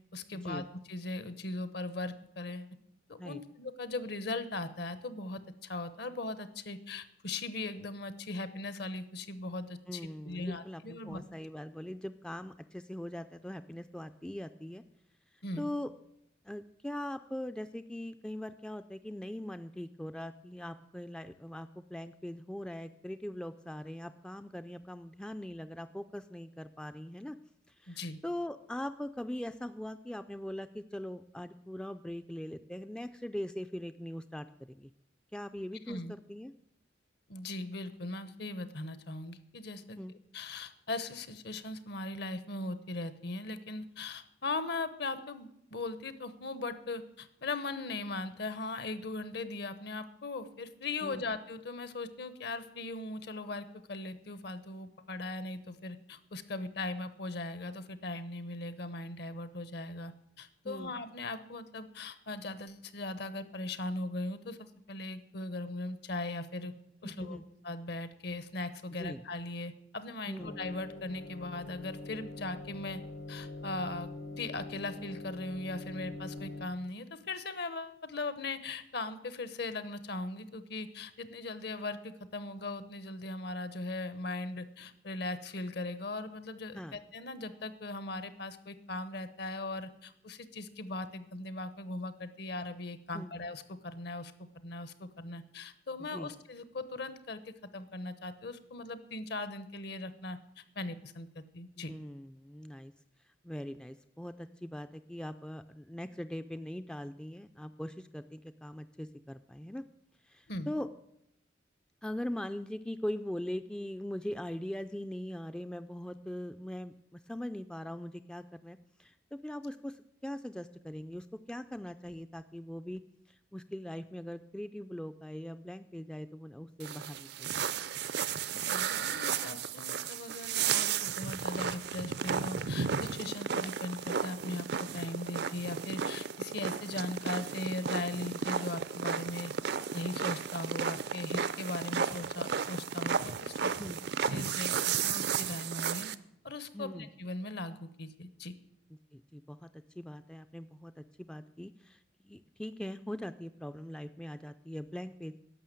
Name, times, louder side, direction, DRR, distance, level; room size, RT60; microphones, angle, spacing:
voice 1, 0.1-2.8 3.1-11.2 15.4-15.7 27.9-28.2 35.9-36.1 37.3-40.0 40.3-66.7 67.0-67.4 67.6-73.0 73.3-74.1 74.4-101.9 110.5-110.7 128.6-139.5 139.9-143.7 144.3-146.1 146.4-148.5, left 2 dB, 60° left, 13 dB, 1.0 m, -39 dB
voice 2, 9.9-14.8 15.6-15.9 16.4-27.4 27.8-34.9 35.3-36.5 40.0-40.1 51.0-51.2 60.6-60.9 67.0-67.4 69.0-69.2 70.3-70.6 86.7-87.0 93.1-93.3 96.1-96.3 101.8-102.9 103.4-109.8 110.3-110.9 112.0-123.0 123.3-127.5 143.8-144.0 146.7-147.1 149.1-155.3, left 1 dB, 5° left, 10 dB, 0.4 m, -41 dB
sound 1, 70.4-76.7, left 2 dB, 75° left, 1.3 m, -44 dB
sound 2, 126.8-146.1, right 7 dB, 60° right, 0.5 m, -34 dB
11.5 x 6.8 x 9.0 m, 0.77 s
head